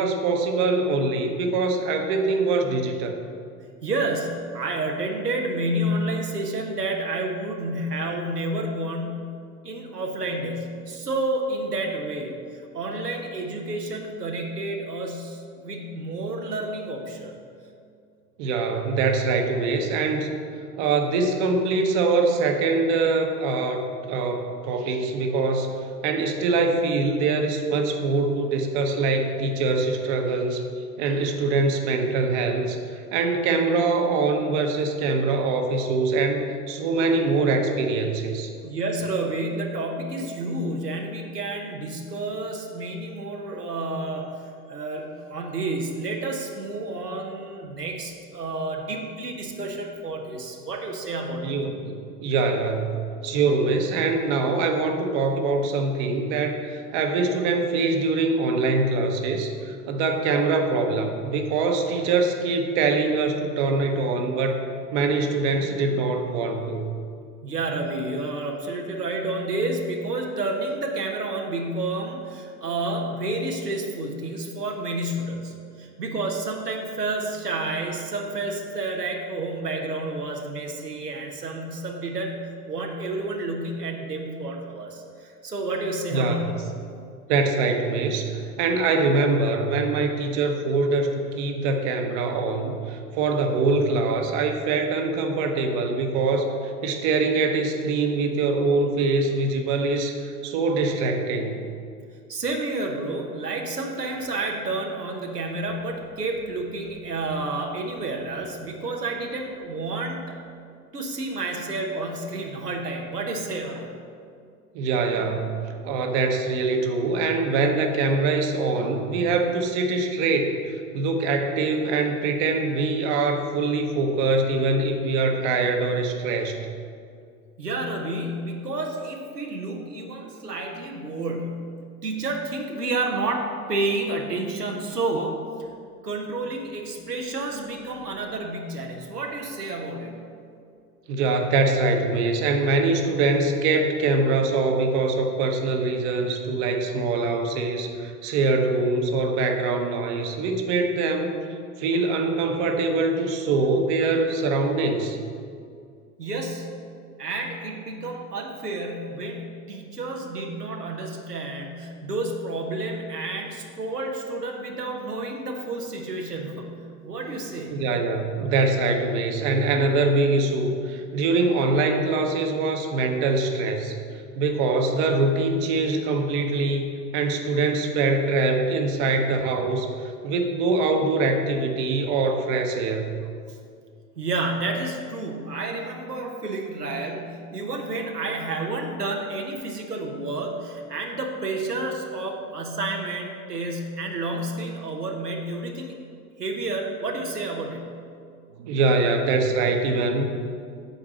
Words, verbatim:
was possible only because everything was digital. Yes, I attended many online sessions that I would have never gone in offline days. So, in that way, online education connected us with more learning options. Yeah, that's right, Umesh. And uh, this completes our second uh, uh, uh, topics because, and still I feel there is much more to discuss, like teachers' struggles and students' mental health, and camera on versus camera off issues, and so many more experiences. Yes, Ravi, the topic is huge and we can discuss many more uh, uh, on this. Let us move on next uh, deeply discussion for this. What you say about it? You, yeah, yeah, sure, Umesh. And now I want to talk about something that every student face during online classes, uh, the camera problem. Because teachers keep telling us to turn it on, but many students did not want to. Yeah, Ravi, you are absolutely right on this because turning the camera on become a very stressful things for many students. Because sometimes felt shy, some felt like home background was messy, and some some didn't want everyone looking at them for hours. So, what do you say about Yeah, this? that's right, Umesh. And I remember when my teacher forced us to keep the camera on for the whole class, I felt uncomfortable because staring at a screen with your own face visible is so distracting. Same here, bro. Like sometimes I turn on the camera but kept looking uh, anywhere else because I didn't want to see myself on screen all time. What you say about? Yeah, yeah, uh, that's really true. And when the camera is on, we have to sit straight, look active, and pretend we are fully focused, even if we are tired or stressed. Yeah, Ravi. Because if we look even slightly bored, teacher think we are not paying attention. So controlling expressions become another big challenge. What do you say about it? Yeah, that's right, Umesh. And many students kept cameras off because of personal reasons, to like small houses, shared rooms, or background noise, which made them feel uncomfortable to show their surroundings. Yes, and it became unfair when teachers did not understand those problems and scold students without knowing the full situation. What do you say? Yeah, yeah, that's right, Umesh. And another big issue during online classes was mental stress because the routine changed completely and students felt trapped inside the house with no outdoor activity or fresh air. Yeah, that is true. I remember feeling tired even when I haven't done any physical work, and the pressures of assignment, test, and long screen hour made everything heavier. What do you say about it? Yeah, yeah, that's right, even.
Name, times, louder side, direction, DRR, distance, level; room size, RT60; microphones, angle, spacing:
voice 1, 0.0-3.2 18.4-20.3 20.8-25.7 26.0-30.6 31.0-38.5 51.4-52.9 53.2-64.6 64.9-66.9 86.1-86.4 87.3-88.3 88.6-101.6 114.7-115.6 115.8-126.6 141.1-151.4 151.8-155.2 167.7-173.9 174.4-176.9 177.1-183.1 198.6-200.2, right 3 dB, 45° right, 4 dB, 1.0 m, -23 dB
voice 2, 3.8-9.3 9.6-17.3 38.5-44.3 44.7-51.5 67.4-86.6 102.3-110.4 110.9-113.9 127.6-131.7 132.0-135.4 136.0-140.2 156.2-156.7 157.2-166.8 167.0-167.8 183.5-183.6 184.2-195.9 196.4-197.8, right 2 dB, 90° right, 1 dB, 1.0 m, -30 dB
8.1 x 4.7 x 7.2 m, 2.3 s
figure-of-eight pair, 85°, 46 cm